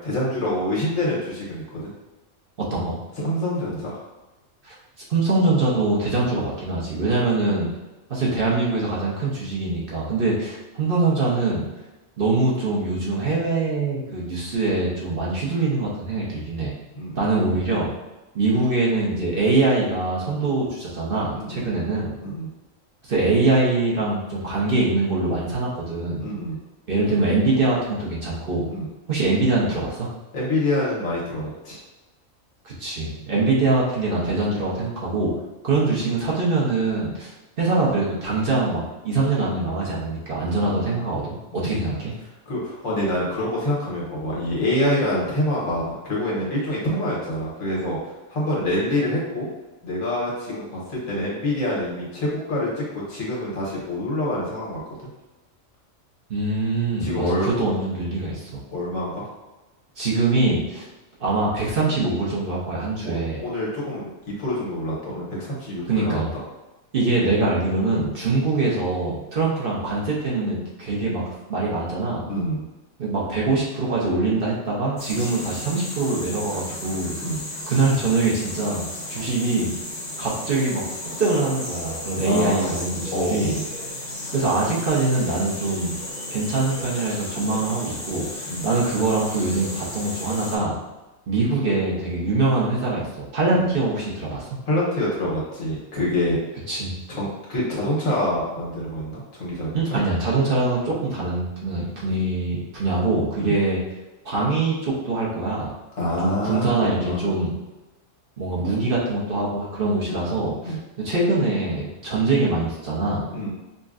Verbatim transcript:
대장주라고 의심되는 주식은 있거든. 어떤 거? 삼성전자. 삼성전자도 대장주가 맞긴 하지. 왜냐면은 사실 대한민국에서 가장 큰 주식이니까. 근데 삼성전자는 너무 좀 요즘 해외 그 뉴스에 좀 많이 휘둘리는 것 같은 생각이 들긴 해. 음. 나는 오히려 미국에는 이제 에이아이가 선도주자잖아, 최근에는. 음. 그래서 에이아이랑 좀 관계 있는 걸로 많이 사놨거든. 음. 예를 들면 엔비디아 같은 것도 괜찮고. 음. 혹시 엔비디아는 들어갔어? 엔비디아는 많이 들어갔지. 그치. 엔비디아 같은 게 난 대장주라고 생각하고, 그런 주식은 사두면은 회사가 그래도 당장 막 이, 삼 년 안에 망하지 않으니까 안전하다고 생각하거든. 어떻게 생각해? 그, 어, 근데 난 그런 거 생각하면 봐봐. 이 에이아이라는 테마가 결국에는 일종의 테마였잖아. 그래서 한번 랠리를 했고, 내가 지금 봤을 때는 엔비디아는 이미 최고가를 찍고 지금은 다시 못 올라가는 상황 같거든. 음, 지금 얼마도 없는 일리가 있어. 얼마인가? 지금이 아마 백삼십오 불 정도 할 거야, 한 주에. 어, 오늘 조금 이 퍼센트 정도 올랐다. 오늘 백삼십육 불 그러니까. 올랐다. 이게 내가 알기로는 중국에서 트럼프랑 관세 때문에 되게 막 말이 많았잖아. 음. 막 백오십 퍼센트까지 올린다 했다가 지금은 다시 삼십 퍼센트로 내려가가지고 음. 그날 저녁에 진짜 주식이 갑자기 막 폭등을 하는 거야. 그런 에이아이가 주식이. 어. 그래서 아직까지는 나는 좀 괜찮은 편이라서 전망을 하고 있고, 나는 그거랑 또 요즘 봤던 것 중 하나가 미국에 되게 유명한 회사가 있어. 팔란티어 혹시 들어봤어? 팔란티어 들어봤지. 그게 그치. 정, 그 자동차 만드는 거였나? 전기 자동차? 응? 아니야. 자동차랑 조금 다른 분야, 분야고 그게 방위 쪽도 할 거야. 아. 군사나 이렇게 좀 뭔가 무기 같은 것도 하고 그런 곳이라서 최근에 전쟁이 많이 있었잖아. 음.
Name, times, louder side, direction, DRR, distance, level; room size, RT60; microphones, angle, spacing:
voice 1, 0.0-1.9 3.2-4.0 16.9-17.2 21.3-21.6 22.2-22.5 26.2-26.6 28.7-28.9 30.3-31.8 40.6-40.8 41.5-41.7 42.5-48.0 48.3-49.5 49.8-54.8 57.0-57.5 58.7-59.3 63.0-66.2 72.3-72.7 77.2-77.4 82.3-82.7 83.1-83.6 88.5-88.6 93.5-93.7 94.7-96.4 97.1-100.0 103.4-103.5 106.0-107.3 110.6-110.8 113.3-113.5, left 1 dB, 85° left, -5 dB, 1.5 m, -26 dB
voice 2, 2.6-3.0 4.6-4.7 5.1-7.7 8.1-11.6 12.2-16.7 17.2-17.9 18.3-22.1 23.0-26.2 26.9-28.6 29.1-30.1 32.6-35.3 35.6-41.4 41.6-42.1 56.3-58.6 60.0-60.9 61.2-63.4 65.9-66.3 66.9-71.2 71.5-72.2 73.0-77.1 77.7-78.8 79.1-79.7 80.2-80.9 81.2-83.0 83.3-83.5 84.3-85.9 86.3-90.8 91.3-94.4 96.7-96.9 99.7-103.8 104.2-105.7 106.2-107.5 108.4-113.3, right 3 dB, 50° right, -6 dB, 0.9 m, -23 dB
sound 1, 75.0-90.6, left 1 dB, 40° left, 0.9 m, -34 dB
5.1 x 2.2 x 2.4 m, 1.1 s
omnidirectional pair, 1.4 m